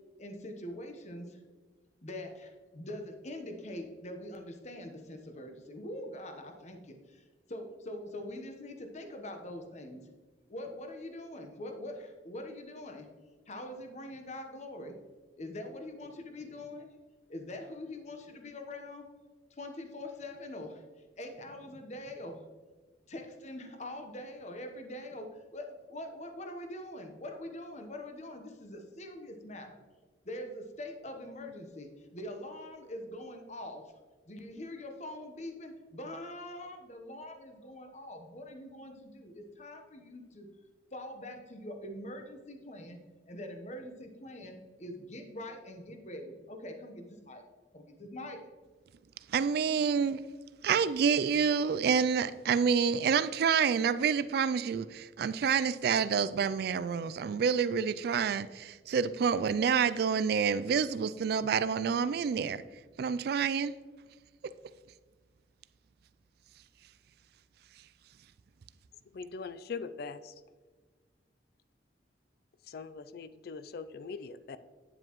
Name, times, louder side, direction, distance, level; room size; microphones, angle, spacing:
voice 1, 0.2-1.4 2.0-10.0 10.5-13.1 13.5-14.9 15.4-16.9 17.3-19.1 19.6-20.8 21.2-22.4 23.1-29.8 30.2-33.8 34.3-40.5 40.9-43.0 43.3-47.4 47.7-48.4, left 1 dB, 40° left, 1.0 m, -43 dB
voice 2, 49.3-50.2 50.6-62.6 63.0-63.8, right 6 dB, 60° right, 0.3 m, -28 dB
voice 3, 69.1-70.3 72.6-74.6, left 5 dB, 60° left, 0.4 m, -41 dB
9.3 x 7.7 x 3.1 m
head